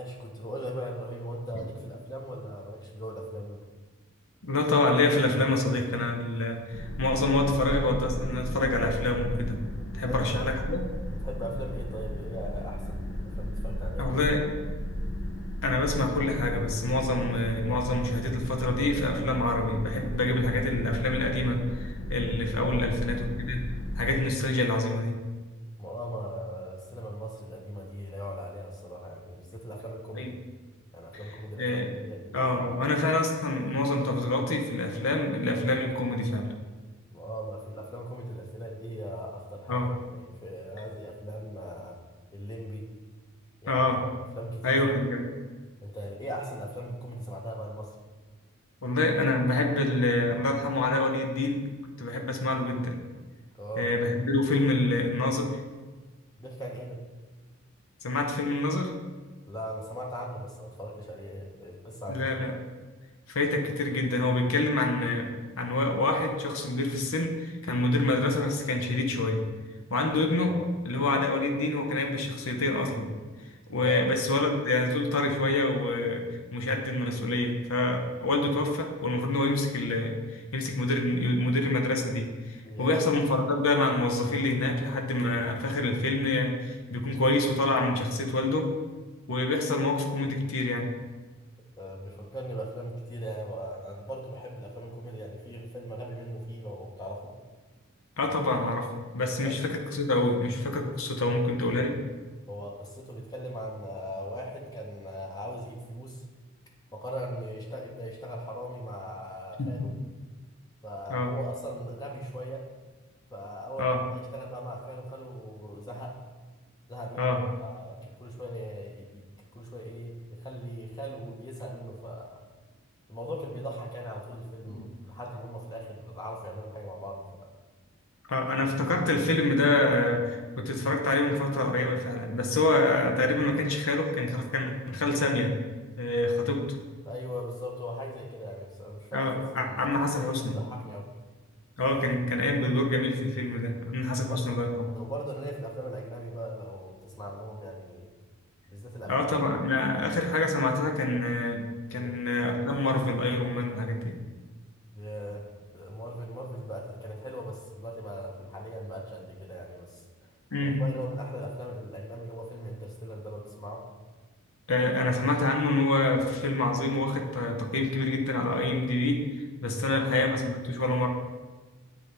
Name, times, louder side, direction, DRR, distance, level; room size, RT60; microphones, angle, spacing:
voice 1, 0.0-3.6 9.9-10.4 11.1-14.2 22.6-22.9 25.8-30.4 30.9-32.6 37.1-42.0 42.3-42.9 43.6-43.9 44.4-45.1 45.8-47.9 53.6-53.9 56.4-57.0 59.5-62.5 70.4-70.7 73.8-74.1 82.6-83.0 91.8-97.3 98.2-98.4 99.4-99.6 102.5-106.2 106.9-109.9 110.8-112.7 113.3-116.2 116.9-119.3 119.5-122.4 123.1-127.3 137.1-141.1 144.2-144.5 144.9-148.1 148.7-149.4 151.9-152.2 154.9-155.5 155.7-160.3 160.6-163.8 169.9-170.2, equal, 20° left, 0 dB, 0.6 m, -39 dB
voice 2, 4.4-9.6 9.9-10.9 14.0-14.5 15.6-23.6 24.0-25.2 30.2-30.3 31.6-31.9 32.3-36.5 39.7-39.9 43.7-44.0 44.6-45.2 48.8-51.6 52.0-53.0 53.8-55.6 58.0-59.0 62.1-62.5 63.3-65.3 65.6-69.4 69.9-70.6 70.8-73.1 73.7-76.2 76.5-88.7 89.3-90.9 98.2-98.9 99.1-102.0 109.6-109.9 111.1-111.4 113.8-114.0 117.2-117.4 128.3-135.5 136.0-136.7 139.1-140.6 141.8-144.9 149.1-154.2 160.5-160.8 164.7-169.2 169.6-171.1, left 2 dB, 90° left, 4 dB, 0.8 m, -27 dB
sound 1, 6.7-24.2, left 1 dB, 65° left, 0.5 m, -35 dB
8.4 x 4.1 x 3.3 m, 1.3 s
head